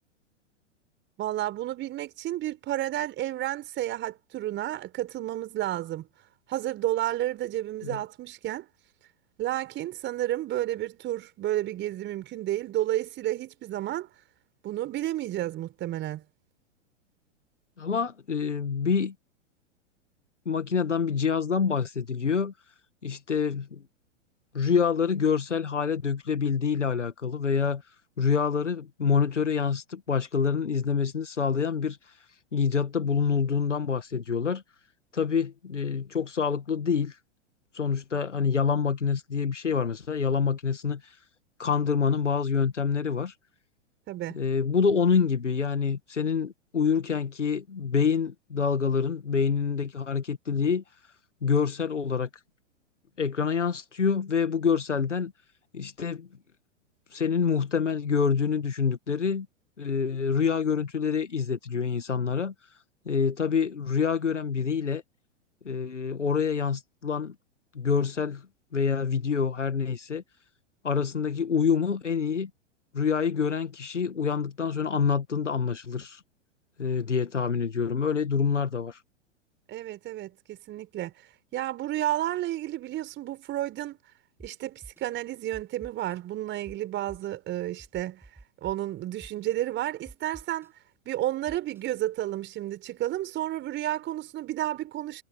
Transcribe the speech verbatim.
Vallahi bunu bilmek için bir paralel evren seyahat turuna katılmamız lazım. Hazır dolarları da cebimize atmışken. Lakin sanırım böyle bir tur, böyle bir gezi mümkün değil. Dolayısıyla hiçbir zaman bunu bilemeyeceğiz muhtemelen. Ama e, bir makineden, bir cihazdan bahsediliyor. İşte rüyaları görsel hale dökülebildiği ile alakalı veya rüyaları monitöre yansıtıp başkalarının izlemesini sağlayan bir icatta bulunulduğundan bahsediyorlar. Tabii e, çok sağlıklı değil. Sonuçta hani yalan makinesi diye bir şey var mesela. Yalan makinesini kandırmanın bazı yöntemleri var. Tabii. E, bu da onun gibi. Yani senin uyurkenki beyin dalgaların, beynindeki hareketliliği görsel olarak ekrana yansıtıyor ve bu görselden işte senin muhtemel gördüğünü düşündükleri e, rüya görüntüleri izletiliyor insanlara. E, tabii rüya gören biriyle e, oraya yansıtılan görsel veya video her neyse arasındaki uyumu en iyi rüyayı gören kişi uyandıktan sonra anlattığında anlaşılır e, diye tahmin ediyorum. Öyle durumlar da var. Evet, evet, kesinlikle. Ya bu rüyalarla ilgili biliyorsun bu Freud'un işte psikanaliz yöntemi var. Bununla ilgili bazı e, işte onun düşünceleri var. İstersen bir onlara bir göz atalım şimdi çıkalım. Sonra bu rüya konusunu bir daha bir konuşalım.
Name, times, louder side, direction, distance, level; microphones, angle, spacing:
voice 1, 1.2-6.1 6.5-8.7 9.4-14.1 14.6-16.2 44.1-44.4 79.7-81.1 81.5-84.0 84.4-88.2 88.6-90.7 91.1-95.2, right 14 dB, 30° right, 5.1 m, -31 dB
voice 2, 17.8-19.1 20.5-22.5 23.0-23.8 24.5-27.8 28.2-32.0 32.5-34.6 35.1-37.2 37.7-41.2 41.6-43.3 44.3-50.8 51.4-52.3 53.2-55.3 55.7-56.3 57.1-59.5 59.8-62.5 63.1-65.0 65.7-67.4 67.8-68.4 68.7-70.2 70.8-72.5 72.9-76.2 76.8-79.0, left 6 dB, 90° left, 1.8 m, -26 dB
sound 1, 84.4-84.5 84.8-85.0 85.5-86.2 86.7-86.8 87.1-87.3 87.8-88.7 89.2-89.6 90.1-90.7 91.5-91.8, right 2 dB, 5° right, 6.9 m, -48 dB
hypercardioid pair, 105°, 35 cm